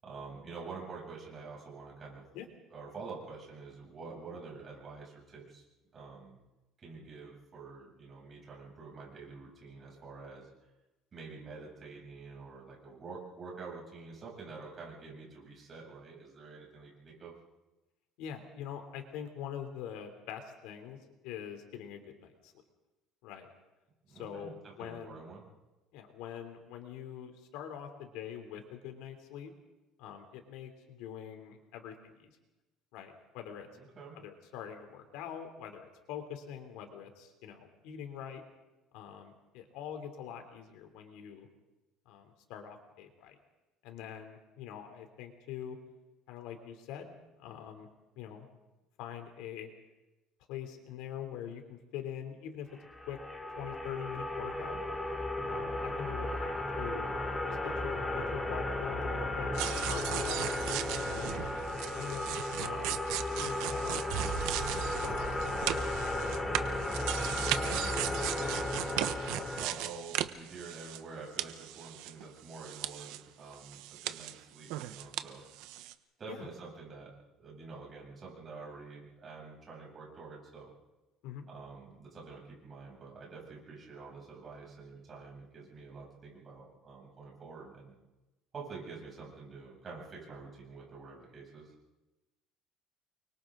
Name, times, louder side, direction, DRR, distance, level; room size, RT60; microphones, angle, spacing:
voice 1, 0.0-2.3 2.7-5.6 5.9-6.4 6.8-10.5 11.1-17.3 24.1-25.4 33.7-34.2 55.3-55.7 66.9-75.4 76.2-77.1 77.4-80.7 81.5-87.9 88.5-91.7, right 4 dB, 30° right, -3 dB, 7.7 m, -47 dB
voice 2, 18.2-21.0 21.2-22.5 23.2-23.5 24.1-25.2 25.9-29.5 30.0-32.3 32.9-33.7 34.2-38.4 38.9-41.5 42.0-43.4 43.8-45.8 46.3-47.9 48.2-48.5 49.0-49.7 50.5-52.7 53.1-53.2 53.6-54.8 55.4-57.1 57.5-60.4 60.9-61.5 62.0-62.3 62.6-63.0 63.3-64.0 64.4-66.0 76.3-76.4 81.2-81.4, left 9 dB, 80° left, 6 dB, 3.2 m, -44 dB
sound 1, 52.9-69.6, left 1 dB, 10° left, 2.8 m, -35 dB
sound 2, 59.5-71.1 71.4-73.2 73.5-75.3 75.5-75.9, right 14 dB, 85° right, 1.1 m, -37 dB
29.5 x 24.0 x 3.9 m, 1.1 s
cardioid pair, 160°, 0 cm